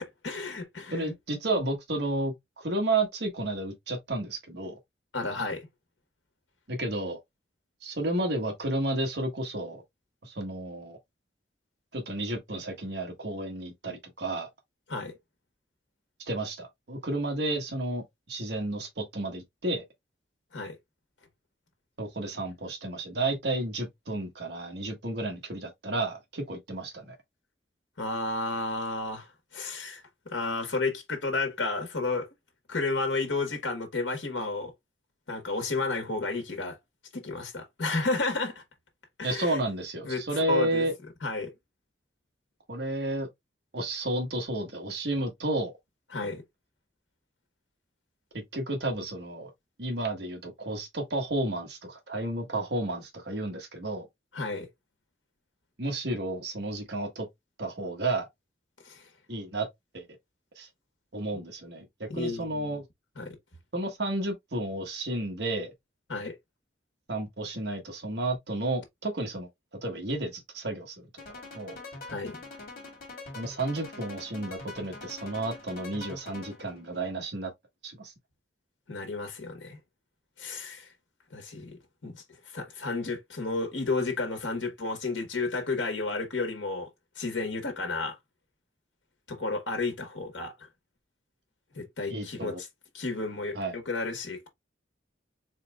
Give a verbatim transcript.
これ、実は僕、その、車ついこの間売っちゃったんですけど、あら、はい。だけど、それまでは車でそれこそ、その、ちょっとにじゅっぷん先にある公園に行ったりとかはい。してました。車でその自然のスポットまで行って、はい。そこで散歩してました。だいたいじゅっぷんからにじゅっぷんぐらいの距離だったら結構行ってましたね。あー、あー、それ聞くとなんか、その、車の移動時間の手間暇を、なんか惜しまない方がいい気がしてきました。え、そうなんですよ。そそうでれ、す。はい。これ、おし、ほんとそうで、惜しむと、はい。結局多分その、今で言うとコストパフォーマンスとかタイムパフォーマンスとか言うんですけど、はい。むしろその時間を取った方がいいなって思うんですよね。逆にそいい。の、はい。そのさんじゅっぷんを惜しんではい。散歩しないと、その後の、特にその、例えば家でずっと作業するとかだと、はい。このさんじゅっぷんを惜しんだことによって、その後のにじゅうさんじかんが台無しになったりしますね。なりますよね。私、さ、さんじゅう、その移動時間のさんじゅっぷんを惜しんで住宅街を歩くよりも自然豊かなところ歩いた方が絶対いいと、気持ち、気分もよはい。良くなるし、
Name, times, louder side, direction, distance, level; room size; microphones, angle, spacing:
voice 1, 0.0-1.1 5.1-5.7 14.9-15.2 20.5-20.8 28.0-32.3 32.7-34.7 35.3-36.8 37.1-38.6 39.2-39.6 40.0-40.9 41.2-41.5 46.1-46.4 54.3-54.7 58.8-59.1 62.1-62.8 63.2-63.3 66.1-66.4 72.1-72.4 78.9-79.8 80.4-80.9 81.3-82.2 82.5-86.9 87.1-88.2 89.3-90.7 91.7-92.7 92.9-94.5, left 3 dB, 85° left, 1.4 m, -32 dB
voice 2, 0.9-4.8 6.7-7.2 7.8-9.8 10.2-11.0 11.9-14.5 16.2-19.8 22.0-27.2 39.2-40.9 42.7-43.3 43.7-45.7 48.3-49.5 49.8-54.1 55.8-57.3 57.6-58.3 59.3-59.7 59.9-60.1 60.6-60.7 61.1-62.8 63.7-65.7 67.1-71.1 71.5-71.8 73.3-77.5 77.8-78.1 92.1-92.6 93.5-93.7, right 2 dB, 65° right, 1.3 m, -32 dB
sound 1, 71.2-76.8, left 3 dB, 50° left, 2.7 m, -44 dB
4.2 x 3.9 x 2.2 m
head